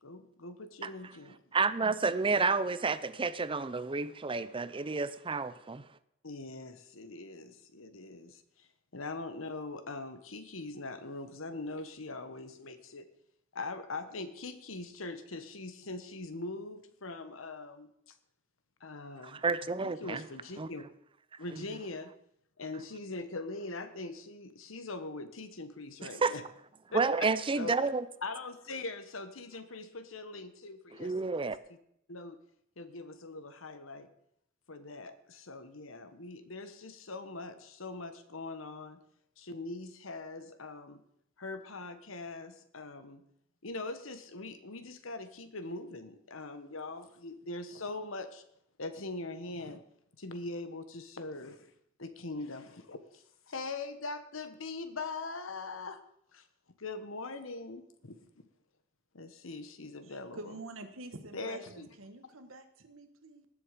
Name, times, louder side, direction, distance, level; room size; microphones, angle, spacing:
voice 1, 0.0-1.4 6.2-13.1 13.5-18.1 18.8-19.4 19.8-20.8 21.4-22.1 22.6-26.4 26.9-27.3 27.5-27.8 28.2-31.5 32.1-32.4 32.8-34.1 34.7-39.0 39.4-41.0 41.4-43.2 43.6-48.4 48.8-49.8 50.2-51.7 52.0-56.0 56.3-56.5 56.8-58.4 59.1-60.6 61.3-61.9 62.2-62.4, left 3 dB, 70° left, 1.3 m, -42 dB
voice 2, 1.5-5.8 19.2-20.2 20.6-20.7 26.2-26.3 26.9-28.0 31.0-31.6, right 4 dB, 25° right, 0.5 m, -30 dB
voice 3, 60.1-63.5, right 2 dB, 70° right, 1.5 m, -47 dB
19.5 x 7.2 x 5.1 m
head